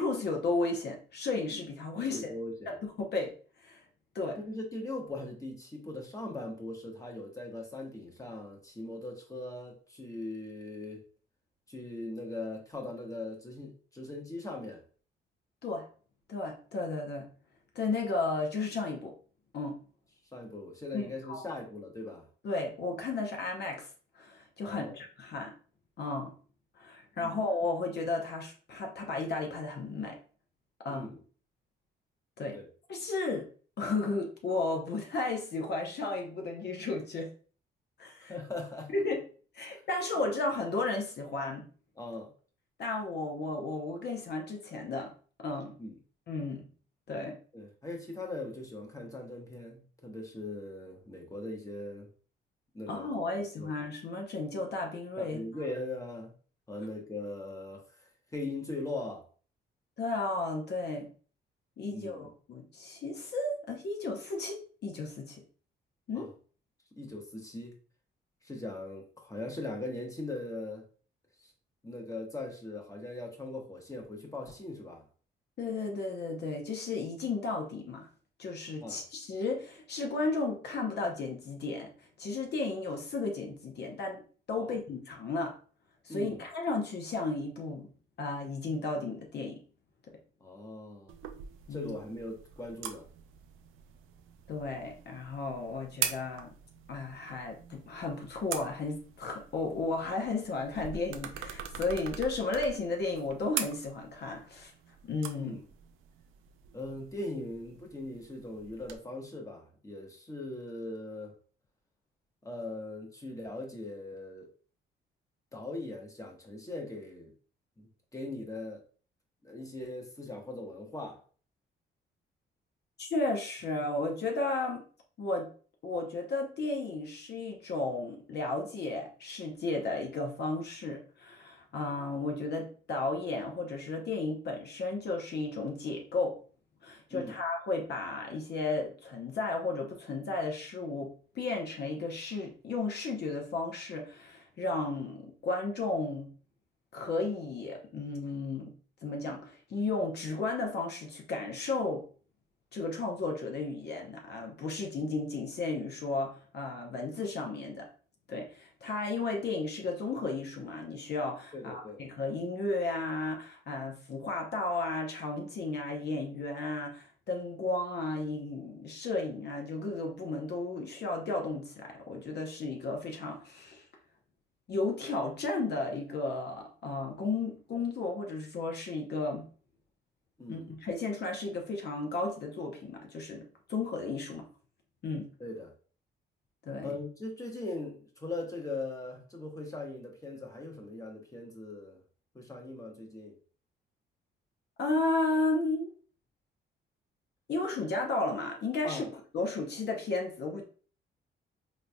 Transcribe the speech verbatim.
Cruise 有多危险，摄影师比他危险很多倍。对，这是第六部还是第七部的上半部？是他有在个山顶上骑摩托车去去那个跳到那个直升直升机上面。对对对对对对，那个就是上一部，嗯上一部现在应该是下一部了，对吧？对，我看的是 IMAX，就很震哦，撼，嗯。然后我会觉得他是他他把意大利拍的很美，嗯，嗯，对。对，但是我不太喜欢上一部的女主角，但是我知道很多人喜欢，嗯但我我我我更喜欢之前的，嗯嗯。嗯，对。对，还有其他的，我就喜欢看战争片，特别是美国的一些那个哦，我也喜欢什么拯救大兵瑞恩。大兵瑞恩啊，和那个黑鹰坠落。对哦，对，一嗯，九七四，呃，一九四七，一九四七，嗯，哦，一九四七是讲好像是两个年轻的那个战士，好像要穿过火线回去报信是吧？对对对对对，就是一镜到底嘛，就是啊，其实是观众看不到剪辑点，其实电影有四个剪辑点，但都被哦，隐藏了，所以嗯，看上去像一部啊、一镜到底的电影。对。哦，这个我还没有关注呢。对，然后我觉得，哎，还不很不错，很很，我我还很喜欢看电影，所以就什么类型的电影我都很喜欢看。嗯，嗯。嗯，电影不仅仅是一种娱乐的方式吧，也是，嗯，去了解导演想呈现给给你的一些思想或者文化。确实，我觉得我我觉得电影是一种了解世界的一个方式。啊、我觉得导演或者是说电影本身就是一种解构。就是他嗯会把一些存在或者不存在的事物变成一个视，用视觉的方式，让观众可以，嗯，怎么讲，用直观的方式去感受这个创作者的语言啊，不是仅仅仅限于说啊、文字上面的。对，它因为电影是个综合艺术嘛，你需要啊、对对对，配合音乐啊，啊、服化道啊、场景啊、演员啊、灯光啊、影摄影啊，就各个部门都需要调动起来。我觉得是一个非常有挑战的一个呃工工作，或者是说是一个嗯，嗯，呈现出来是一个非常高级的作品嘛，就是综合的艺术嘛。嗯，对的。对。嗯，这最近除了这个这部会上映的片子，还有什么样的片子会上映吗？最近？嗯，因为暑假到了嘛，应该是很啊，多暑期的片子会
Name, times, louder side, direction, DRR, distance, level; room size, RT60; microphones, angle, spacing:
voice 1, 0.0-2.2 2.7-3.3 3.6-3.8 4.1-4.4 15.6-15.9 16.3-17.2 17.7-19.1 19.5-19.8 20.9-21.4 22.4-23.9 24.1-25.5 26.0-26.3 26.8-30.2 30.8-31.1 32.4-32.5 32.9-33.4 33.8-37.3 38.0-38.3 38.9-39.2 39.5-41.6 42.8-45.1 45.4-45.7 46.3-46.6 47.1-47.4 52.9-55.4 60.0-61.1 61.8-65.4 66.1-66.3 75.6-78.1 78.4-81.9 82.2-84.2 84.5-85.6 86.0-87.9 88.2-89.6 91.7-91.9 94.5-96.5 96.9-104.7 105.0-105.5 123.0-124.8 125.2-125.5 125.8-136.4 136.8-146.3 146.9-148.7 149.0-152.0 152.7-157.9 158.3-173.8 174.7-179.4 180.5-184.5 185.0-185.3 186.7-186.9 194.8-195.9 197.5-200.6, left 3 dB, 55° left, 2 dB, 0.8 m, -34 dB
voice 2, 2.1-2.7 4.4-11.0 11.7-14.8 20.3-22.3 24.6-25.0 27.2-27.4 30.9-31.2 32.5-32.7 38.2-38.9 39.6-39.8 42.0-42.3 45.8-46.0 47.5-52.1 52.7-53.1 53.4-53.7 55.2-56.3 56.7-59.2 61.9-62.3 66.1-66.3 67.0-67.7 68.4-70.9 71.4-71.5 71.8-75.0 78.8-79.0 84.5-84.8 86.1-86.4 90.4-91.1 91.7-93.1 105.3-105.6 106.7-111.3 112.4-114.5 115.5-117.3 117.8-118.8 119.4-121.2 137.1-137.4 161.5-162.0 180.4-180.7 185.4-185.7 186.8-192.0 192.3-193.4 198.8-199.1, left 2 dB, 15° left, 1 dB, 1.0 m, -40 dB
sound 1, 91.1-109.0, right 8 dB, 85° right, 0.5 m, -43 dB
3.9 x 3.1 x 2.2 m, 0.41 s
cardioid pair, 90°, 20 cm